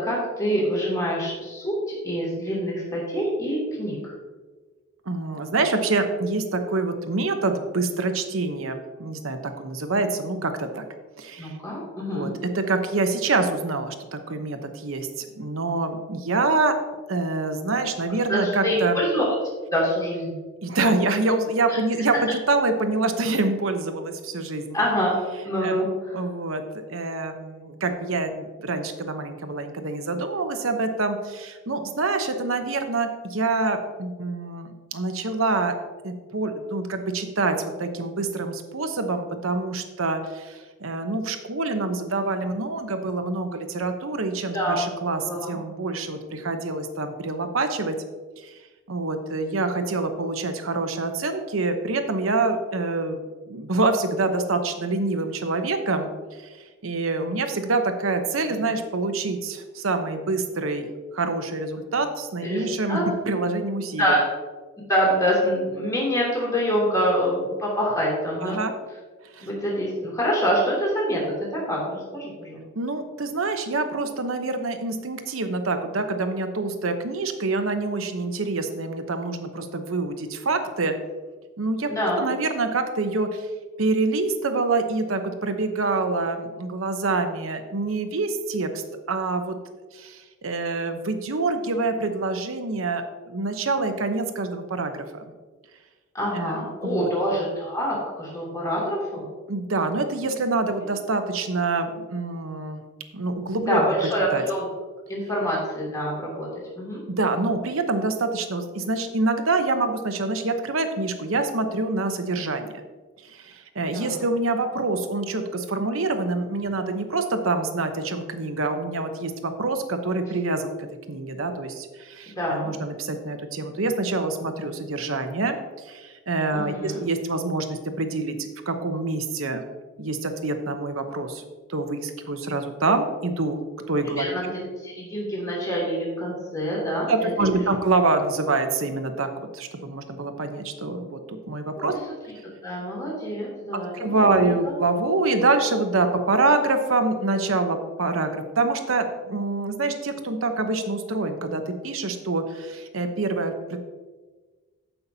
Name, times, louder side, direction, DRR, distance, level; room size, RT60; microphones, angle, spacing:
voice 1, 0.0-1.8 2.0-4.1 11.4-12.3 18.1-19.2 19.7-20.3 21.7-21.8 24.7-25.1 25.4-26.2 44.5-44.9 45.3-45.6 58.5-58.6 62.4-63.0 64.0-64.2 64.9-68.6 69.4-71.2 71.5-72.6 81.9-82.3 96.1-99.2 103.6-104.7 105.1-106.5 106.8-107.0 113.9-114.2 122.4-122.7 126.5-127.0 134.2-134.5 134.8-137.6 142.6-144.7, equal, 15° left, -5 dB, 2.6 m, -26 dB
voice 2, 5.1-10.9 11.2-11.6 12.1-16.8 17.1-19.0 20.6-24.8 25.6-25.8 26.1-26.6 26.9-35.7 36.0-48.0 48.4-48.5 48.9-56.1 56.4-56.5 56.8-63.0 63.3-64.2 68.4-68.7 69.3-69.5 72.8-80.9 81.6-81.9 82.2-83.5 83.8-88.7 89.1-89.6 89.9-95.2 96.3-97.1 99.5-102.8 103.1-103.9 104.3-104.4 107.2-112.7 113.2-120.8 121.1-125.6 125.8-129.6 130.0-131.4 131.7-134.3 137.1-141.9 143.9-153.8, right 3 dB, 70° right, 7 dB, 0.9 m, -26 dB
15.0 x 5.7 x 2.8 m, 1.3 s
head